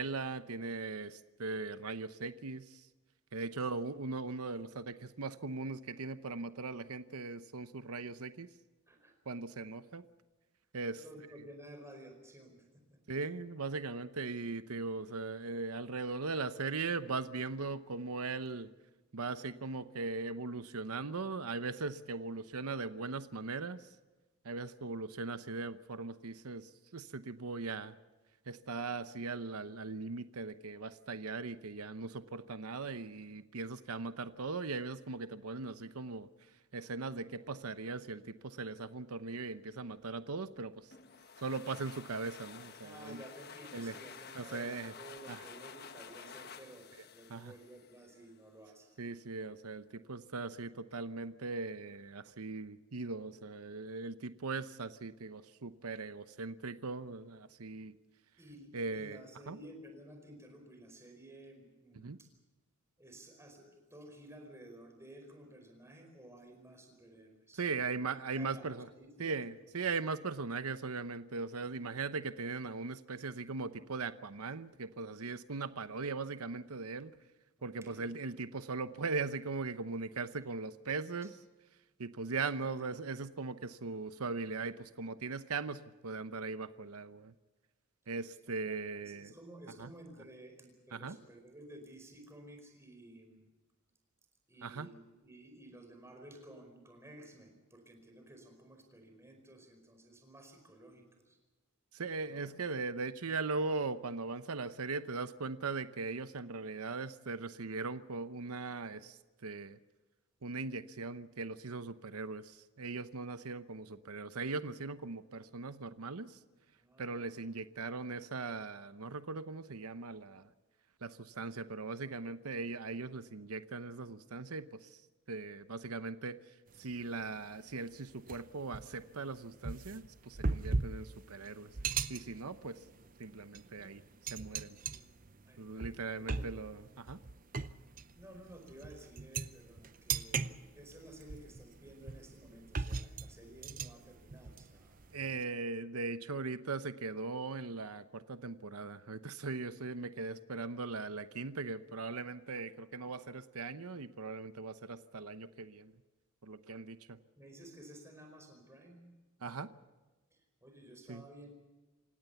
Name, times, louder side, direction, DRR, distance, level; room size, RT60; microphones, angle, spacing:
voice 1, 0.0-2.9 3.3-8.5 9.3-10.1 10.7-11.0 13.1-18.7 19.1-24.0 24.4-27.9 28.5-40.9 41.4-43.2 43.7-43.9 44.4-44.9 45.3-45.4 47.3-47.5 49.0-57.9 58.7-59.2 59.5-59.6 61.9-62.2 67.5-68.9 69.2-77.2 77.6-81.3 82.0-87.3 88.1-89.3 89.8-89.9 90.9-91.2 94.6-94.9 101.9-109.8 110.4-116.4 117.0-120.5 121.0-125.0 125.3-131.8 132.1-132.8 133.2-134.0 134.3-134.8 135.6-137.2 145.1-155.9 156.4-157.2 159.4-159.7 161.1-161.2, right 4 dB, 90° right, 12 dB, 0.9 m, -39 dB
voice 2, 10.9-13.0 42.8-48.9 55.9-56.1 58.4-62.3 63.0-69.4 77.6-78.1 81.2-81.3 88.4-93.4 94.5-101.4 102.3-102.5 116.8-117.4 135.4-136.5 138.1-145.4 157.3-159.1 160.3-161.5, right 1 dB, 10° right, 4 dB, 4.9 m, -54 dB
sound 1, 40.9-48.4, left 6 dB, 45° left, 1.3 m, -52 dB
sound 2, 126.7-127.0 127.4-127.5 128.3-145.4, right 4 dB, 40° right, 0.7 m, -39 dB
28.0 x 17.0 x 7.1 m, 1.2 s
head